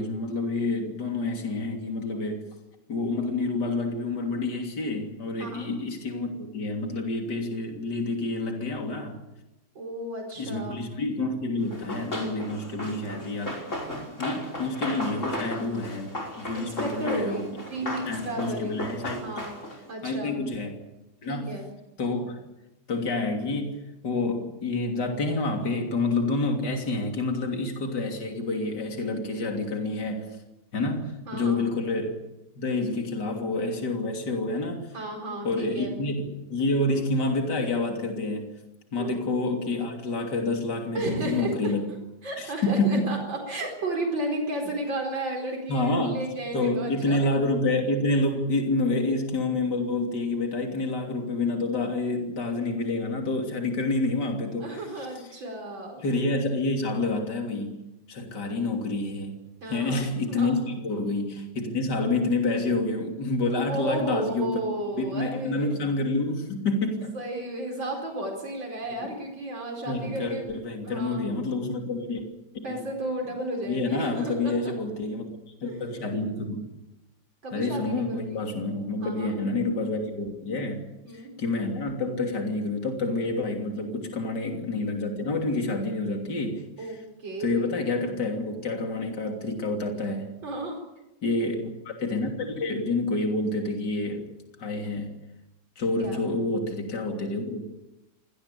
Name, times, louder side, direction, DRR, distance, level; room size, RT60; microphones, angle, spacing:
voice 1, 0.0-2.5 2.9-9.2 10.4-13.6 14.2-17.4 17.8-19.4 20.0-20.8 21.2-21.5 22.0-22.4 22.9-30.3 30.7-32.2 32.6-34.9 35.4-38.5 38.9-41.9 42.4-43.1 45.7-46.2 46.5-55.3 56.0-57.8 58.1-59.4 59.7-64.6 65.0-67.1 69.0-69.2 69.9-72.2 72.5-72.8 73.7-75.3 75.6-76.6 77.5-80.8 81.1-87.0 87.4-90.3 91.2-94.3 94.6-95.2 95.8-97.6, left 2 dB, 60° left, 3 dB, 3.6 m, -28 dB
voice 2, 9.8-10.8 16.5-18.8 19.2-19.6 19.9-20.3 21.2-21.7 31.3-31.6 34.9-35.9 39.0-39.1 40.9-41.7 42.2-47.2 54.6-56.0 59.6-60.6 63.6-65.8 67.1-70.4 70.8-71.3 72.6-74.5 75.6-75.9 77.4-78.4 79.0-79.4 81.0-81.3 86.8-87.8 90.4-90.8 96.0-96.2, right 1 dB, 80° right, 1 dB, 5.3 m, -33 dB
Run, 11.7-19.9, left 1 dB, 40° left, 5.9 m, -35 dB
25.0 x 18.5 x 8.5 m, 0.96 s
omnidirectional pair, 2.1 m